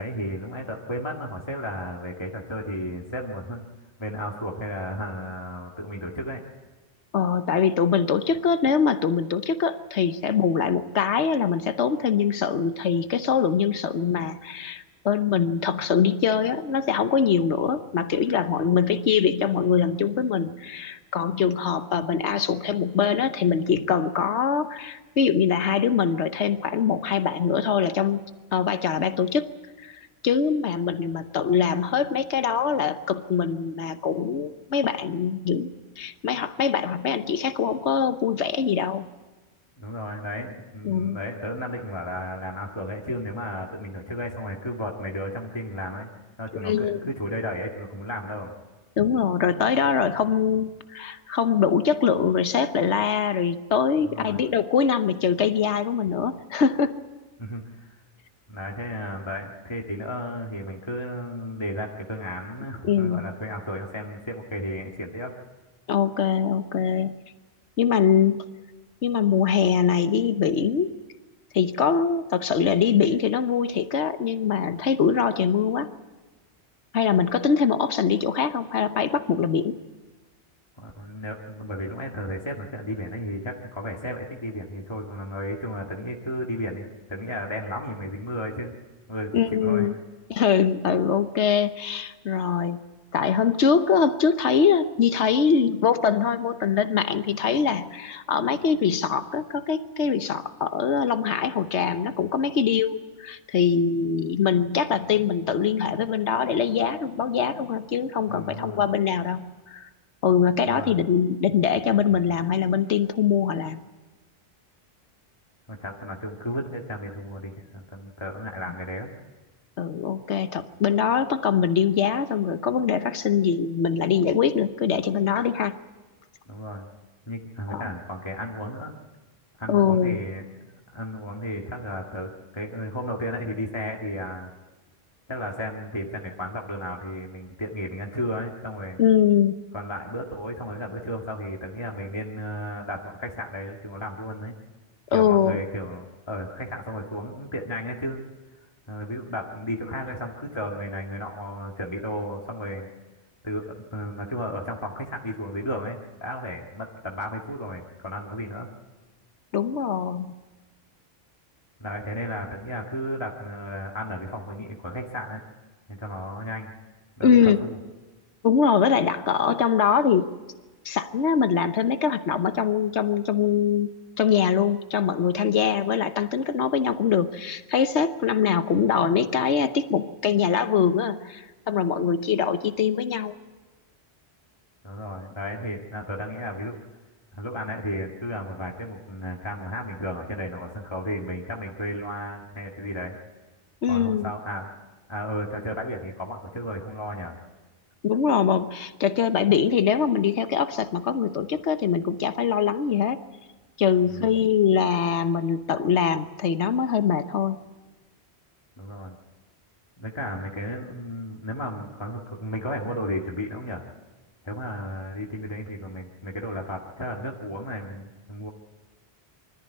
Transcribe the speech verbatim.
Đấy thì lúc nãy tớ quên mất là hỏi sếp là về cái trò chơi thì sếp muốn bên outsource hay là à, tự mình tổ chức ấy. Ờ, tại vì tụi mình tổ chức á, nếu mà tụi mình tổ chức á, thì sẽ bù lại một cái á, là mình sẽ tốn thêm nhân sự, thì cái số lượng nhân sự mà bên mình thật sự đi chơi á, nó sẽ không có nhiều nữa, mà kiểu như là mọi mình phải chia việc cho mọi người làm chung với mình. Còn trường hợp mà mình outsource thêm một bên á, thì mình chỉ cần có ví dụ như là hai đứa mình rồi thêm khoảng một hai bạn nữa thôi là trong ờ, vai trò là ban tổ chức, chứ mà mình mà tự làm hết mấy cái đó là cực mình, mà cũng mấy bạn những mấy hoặc mấy bạn hoặc mấy anh chị khác cũng không có vui vẻ gì đâu. Đúng rồi đấy. Ừ. Ừm, đấy tớ đang định bảo là làm outsource ấy, chứ nếu mà tự mình tổ chức ấy xong rồi cứ vợt mấy đứa trong team làm ấy, cho chúng nó cứ, Ừ. cứ chú đây đẩy ấy, chúng nó không muốn làm đâu. Đúng rồi, rồi tới đó rồi không không đủ chất lượng rồi sếp lại la, rồi tới Đúng ai rồi. biết đâu cuối năm mà trừ ca pê i của mình nữa. Đấy thế là đấy, thì tí nữa thì mình cứ đề ra cái phương án Ừ. gọi là thuê outsource cho xem xem ok thì chuyển tiếp. Ok, ok. Nhưng mà nhưng mà mùa hè này đi biển thì có thật sự là đi biển thì nó vui thiệt á, nhưng mà thấy rủi ro trời mưa quá. Hay là mình có tính thêm một option đi chỗ khác không, hay là phải bắt buộc là biển? Ờ, Nếu, bởi vì lúc nãy tớ thấy sếp nói chuyện đi biển ấy thì chắc có vẻ sếp lại thích đi biển thì thôi mà nói chung là tớ nghĩ cứ đi biển đi, tớ nghĩ là đen lắm thì mới dính mưa ấy chứ, mưa thì Ừ. chịu thôi. Ừ, ừ, ok. Rồi, tại hôm trước á, hôm trước thấy á, như thấy vô tình thôi, vô tình lên mạng thì thấy là ở mấy cái resort á, có cái cái resort ở Long Hải, Hồ Tràm nó cũng có mấy cái deal, thì mình chắc là team mình tự liên hệ với bên đó để lấy giá luôn, báo giá luôn ha, chứ không cần phải thông qua bên nào đâu. Ừ, mà cái đó thì Ờ, định định để cho bên mình làm hay là bên team thu mua họ làm? Thôi chắc nói chung cứ vứt hết sang bên thu mua đi, tớ, tớ cũng ngại làm cái đấy lắm. Ừ, ok. Thật bên đó mất công mình điêu giá xong rồi có vấn đề phát sinh gì mình lại đi giải quyết được, cứ để cho bên đó đi ha. Đúng rồi, như à, với Ờ. cả còn cái ăn uống nữa, ăn uống thì Ừ. ăn uống thì chắc là tớ, cái, cái hôm đầu tiên ấy thì đi xe thì à, chắc là xem tìm xem cái quán dọc đường nào thì mình tiện nghỉ mình ăn trưa ấy, xong rồi Ừ. còn lại bữa tối xong rồi cả bữa trưa hôm sau thì tớ nghĩ là mình nên ờ, đặt một khách sạn đấy chúng nó làm luôn đấy, kiểu mọi người Ừ. kiểu ở khách sạn xong rồi xuống tiện nhanh ấy chứ. Ờ, ví dụ đặt đi chỗ khác ấy, xong cứ chờ người này người nọ chuẩn bị đồ xong rồi từ ờ, nói chung là ở trong phòng khách sạn đi xuống dưới đường ấy đã phải mất tầm ba mươi phút rồi còn ăn có gì nữa. Đúng rồi. Đấy thế nên là tớ nghĩ là cứ đặt ờ, ăn ở cái phòng hội nghị của khách sạn ấy để cho nó nhanh, đỡ bị khập Ừ. khiễng. Đúng rồi, với lại đặt ở trong đó thì sẵn á, mình làm thêm mấy cái hoạt động ở trong trong trong trong nhà luôn cho mọi người tham gia, với lại tăng tính kết nối với nhau cũng được. Thấy sếp năm nào cũng đòi mấy cái à, tiết mục cây nhà lá vườn á, xong rồi mọi người chia đội chia team với nhau. Đúng rồi đấy thì là tớ đang nghĩ là ví dụ lúc ăn ấy thì cứ là một vài tiết mục à, ca múa hát bình thường ở trên đấy nó có sân khấu thì mình chắc mình thuê loa hay là cái gì đấy, còn hôm sau Ừ. à à ừ trò chơi bãi biển thì có bọn tổ chức rồi không lo nhỉ. Đúng rồi, mà trò chơi bãi biển thì nếu mà mình đi theo cái option mà có người tổ chức á, thì mình cũng chả phải lo lắng gì hết, trừ Ừ, khi là mình tự làm thì nó mới hơi mệt thôi. đúng rồi, với cả mấy cái ừm, nếu mà có mình có phải mua đồ để chuẩn bị đúng không nhỉ, nếu mà đi team building thì còn mình mấy cái đồ là vặt chắc là nước uống này mua.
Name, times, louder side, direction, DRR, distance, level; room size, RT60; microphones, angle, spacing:
voice 1, 0.0-3.7 4.0-6.4 39.8-46.1 46.4-48.5 54.0-54.4 57.4-58.0 58.5-65.3 80.8-88.7 89.1-89.9 108.3-108.8 110.7-111.0 115.7-119.1 126.5-126.9 127.3-128.9 129.6-134.5 135.3-139.0 139.7-144.5 145.1-148.2 148.9-152.9 153.4-158.7 161.8-165.4 165.9-166.7 167.2-167.8 184.8-186.8 187.3-193.2 193.9-194.7 195.1-197.4 204.1-204.4 208.8-209.2 210.0-213.8 214.4-218.5, equal, 25° left, 0 dB, 2.0 m, -33 dB
voice 2, 7.1-28.2 28.5-29.5 29.8-35.7 36.0-39.1 40.8-41.2 46.6-47.0 49.0-56.9 62.8-63.3 65.9-67.1 67.8-68.4 69.0-70.9 71.5-75.9 76.9-79.8 89.3-89.9 90.3-92.8 93.1-109.9 110.2-113.8 119.8-125.7 127.7-127.8 129.7-130.2 139.0-139.5 145.1-145.6 159.5-160.3 167.2-167.6 168.4-170.3 170.8-173.9 174.2-183.3 193.8-194.3 198.0-203.2 203.8-207.6, left 7 dB, 85° left, 11 dB, 1.2 m, -23 dB
24.5 x 14.0 x 9.5 m, 1.2 s
omnidirectional pair, 1.1 m